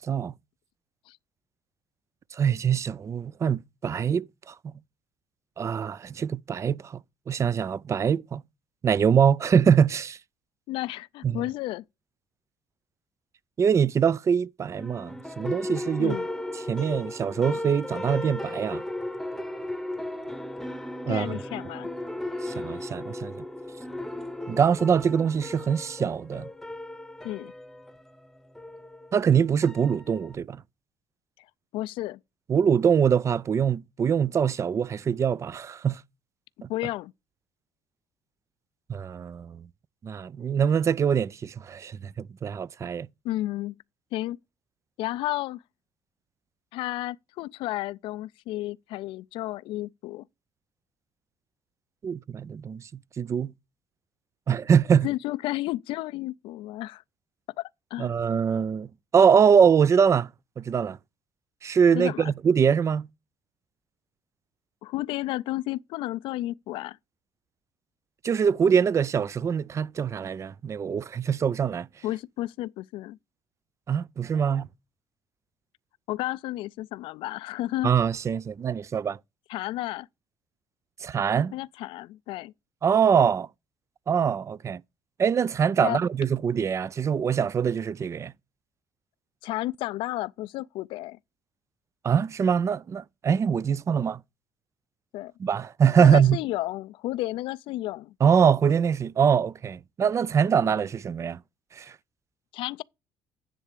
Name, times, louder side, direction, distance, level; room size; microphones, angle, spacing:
voice 1, 0.0-0.3 2.4-4.5 5.6-7.0 7.3-8.4 8.8-10.2 11.3-11.4 13.6-16.2 16.7-18.8 21.1-21.4 22.4-23.4 24.5-26.5 29.1-30.6 32.5-36.0 36.6-36.7 38.9-39.6 40.0-42.1 42.4-43.1 52.0-52.9 53.2-53.5 54.5-55.1 58.0-58.9 59.1-60.3 60.6-61.0 61.6-63.1 68.2-71.9 73.9-74.7 77.8-79.2 81.0-81.5 82.8-83.5 84.1-84.8 85.2-88.3 92.0-94.2 95.4-96.4 98.2-101.4 101.8-101.9, right 7 dB, 35° right, 0.4 m, -23 dB
voice 2, 10.7-11.8 16.0-16.3 21.1-21.9 27.2-27.5 31.7-32.2 36.7-37.1 43.2-43.8 44.1-44.4 45.0-45.6 46.7-50.3 55.0-57.0 57.6-58.1 61.9-62.3 64.8-67.0 72.0-73.2 76.1-77.9 79.5-80.1 81.5-82.5 85.8-86.0 89.4-91.2 95.1-95.3 96.0-98.1 100.6-100.8 102.5-102.8, left 16 dB, 80° left, 0.4 m, -32 dB
sound 1, 14.8-30.4, left 1 dB, 5° left, 0.9 m, -36 dB
10.5 x 3.5 x 6.7 m
cardioid pair, 95°, 9 cm